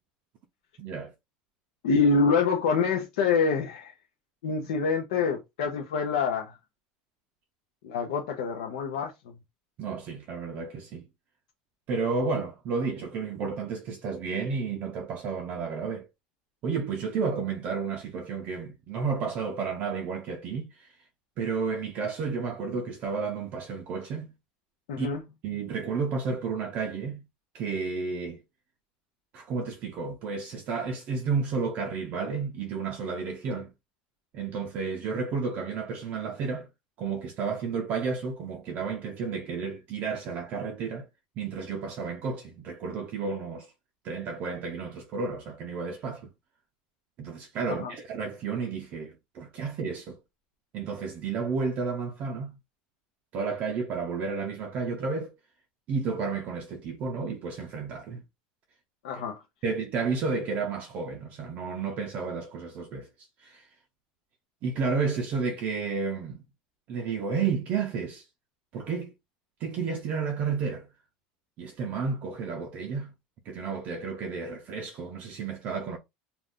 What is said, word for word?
Ya. Y luego con este incidente casi fue la, la gota que derramó el vaso. No, sí, la verdad que sí. Pero bueno, lo dicho, que lo importante es que estás bien y no te ha pasado nada grave. Oye, pues yo te iba a comentar una situación que no me ha pasado para nada igual que a ti, pero en mi caso yo me acuerdo que estaba dando un paseo en coche y, Ujú. y recuerdo pasar por una calle que, ¿cómo te explico? Pues está, es, es de un solo carril, ¿vale? Y de una sola dirección. Entonces yo recuerdo que había una persona en la acera, como que estaba haciendo el payaso, como que daba intención de querer tirarse a la carretera mientras yo pasaba en coche. Recuerdo que iba a unos treinta cuarenta kilómetros por hora, o sea que no iba despacio. Entonces, claro, vi Ajá. esta reacción y dije, ¿por qué hace eso? Entonces di la vuelta a la manzana, toda la calle, para volver a la misma calle otra vez y toparme con este tipo, ¿no? Y pues enfrentarle. Ajá. Te, te aviso de que era más joven, o sea, no, no pensaba las cosas dos veces. Y claro, es eso de que mm, le digo, hey, ¿qué haces? ¿Por qué te querías tirar a la carretera? Y este man coge la botella, que tiene una botella creo que de refresco, no sé si mezclada con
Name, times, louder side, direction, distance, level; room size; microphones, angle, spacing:
voice 1, 0.8-1.1 9.8-11.1 11.9-16.1 16.6-20.9 21.4-24.3 25.0-25.1 25.4-27.2 27.5-28.4 29.3-33.7 34.3-36.7 37.0-41.1 41.4-43.7 44.0-46.3 47.2-50.2 50.7-52.5 53.3-55.3 55.9-58.2 59.6-63.1 63.4-63.7 64.6-66.4 66.9-68.2 68.7-69.1 69.6-70.9 71.6-73.1 73.5-76.0, right 5 dB, 40° right, 0.4 m, -32 dB
voice 2, 1.8-3.9 4.4-6.6 7.8-9.3 24.9-25.2 47.6-47.9 59.0-59.4, left 5 dB, 90° left, 0.6 m, -26 dB
2.4 x 2.3 x 3.5 m
supercardioid pair, 150°, 4 cm